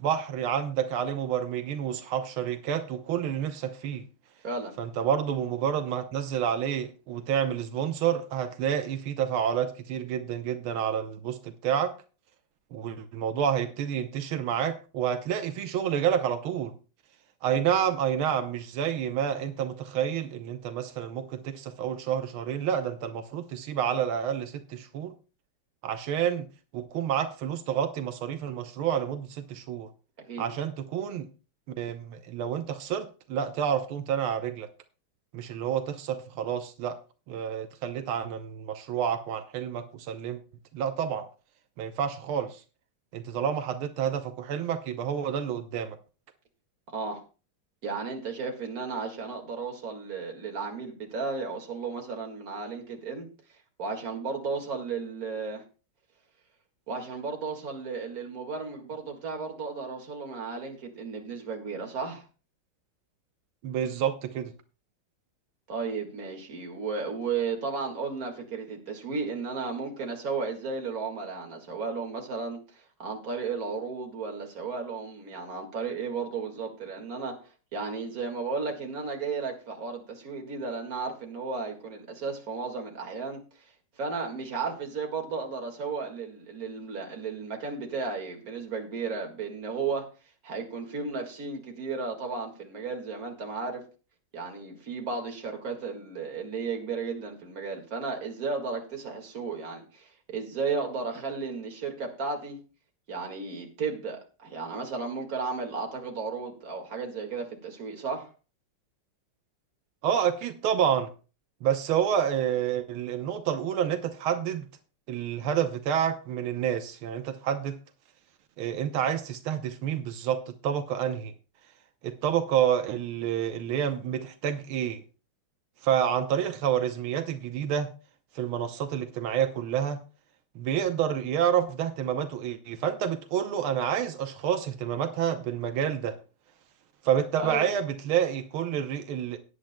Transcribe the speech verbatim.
بحر عندك عليه مبرمجين واصحاب شركات وكل اللي نفسك فيه. فعلا. فانت برضو بمجرد ما هتنزل عليه وتعمل سبونسر هتلاقي فيه تفاعلات كتير جدا جدا على البوست بتاعك، والموضوع هيبتدي ينتشر معاك وهتلاقي فيه شغل جالك على طول. اي نعم اي نعم مش زي ما انت متخيل ان انت مثلا ممكن تكسب في اول شهر شهرين، لا ده انت المفروض تسيب على الاقل ست شهور عشان وتكون معاك فلوس تغطي مصاريف المشروع لمدة ست شهور، اكيد. عشان تكون م- م- لو انت خسرت لا تعرف تقوم تاني على رجلك، مش اللي هو تخسر فخلاص لا آه، اتخليت عن مشروعك وعن حلمك وسلمت، لا طبعا ما ينفعش خالص. انت طالما حددت هدفك وحلمك يبقى هو ده اللي قدامك. اه، يعني انت شايف ان انا عشان اقدر اوصل ل- للعميل بتاعي اوصل له مثلا من على لينكد ان، وعشان برضه اوصل لل وعشان برضه اوصل ل- للمبرمج برضه بتاعي برضه اقدر اوصل له من على لينكد ان بنسبة كبيرة، صح؟ بالظبط كده. طيب ماشي. و... وطبعا قلنا فكرة التسويق ان انا ممكن اسوق ازاي للعملاء، يعني اسوق لهم مثلا عن طريق العروض، ولا اسوق لهم يعني عن طريق ايه برضه بالظبط؟ لان انا يعني زي ما بقول لك ان انا جاي لك في حوار التسويق دي ده، لان أنا عارف ان هو هيكون الاساس في معظم الاحيان. فانا مش عارف ازاي برضه اقدر اسوق لل... لل... للمكان بتاعي بنسبة كبيرة، بان هو هيكون فيه منافسين كتيرة طبعا في المجال زي ما انت ما عارف. يعني في بعض الشركات ال- اللي هي كبيرة جدا في المجال، فأنا إزاي أقدر أكتسح السوق؟ يعني إزاي أقدر أخلي إن الشركة بتاعتي يعني تبدأ؟ يعني مثلا ممكن أعمل أعتقد عروض أو حاجات زي كده في التسويق، صح؟ اه اكيد طبعا. بس هو آه، ال- النقطة الاولى ان انت تحدد الهدف بتاعك من الناس، يعني انت تحدد آه، انت عايز تستهدف مين بالظبط، الطبقة انهي، الطبقة اللي اللي هي بتحتاج ايه. فعن طريق الخوارزميات الجديدة في المنصات الاجتماعية كلها بيقدر يعرف ده اهتماماته ايه، فانت بتقول له انا عايز اشخاص اهتماماتها بالمجال ده، فبالتبعية أيوه. بتلاقي كل الري...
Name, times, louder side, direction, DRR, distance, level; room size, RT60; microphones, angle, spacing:
voice 1, 0.0-4.0 4.8-11.9 12.7-16.7 17.4-25.1 25.8-26.5 26.7-29.9 30.4-31.3 31.7-34.7 35.3-37.0 37.3-40.4 40.7-41.3 41.8-42.6 43.1-46.0 63.6-64.5 110.0-111.1 111.6-114.7 115.1-117.8 118.6-121.3 122.0-125.0 125.8-127.9 128.4-130.0 130.6-136.2 137.0-139.4, right 9 dB, 85° right, 8 dB, 1.7 m, -29 dB
voice 2, 4.4-4.7 30.2-30.5 46.9-47.2 47.8-53.3 53.8-55.6 56.9-62.2 65.7-77.4 77.7-83.4 84.0-90.1 90.4-93.8 94.3-102.6 103.1-108.3 137.4-137.7, right 4 dB, 45° right, 2 dB, 2.3 m, -34 dB
17.5 x 9.8 x 2.2 m, 0.34 s
omnidirectional pair, 2.3 m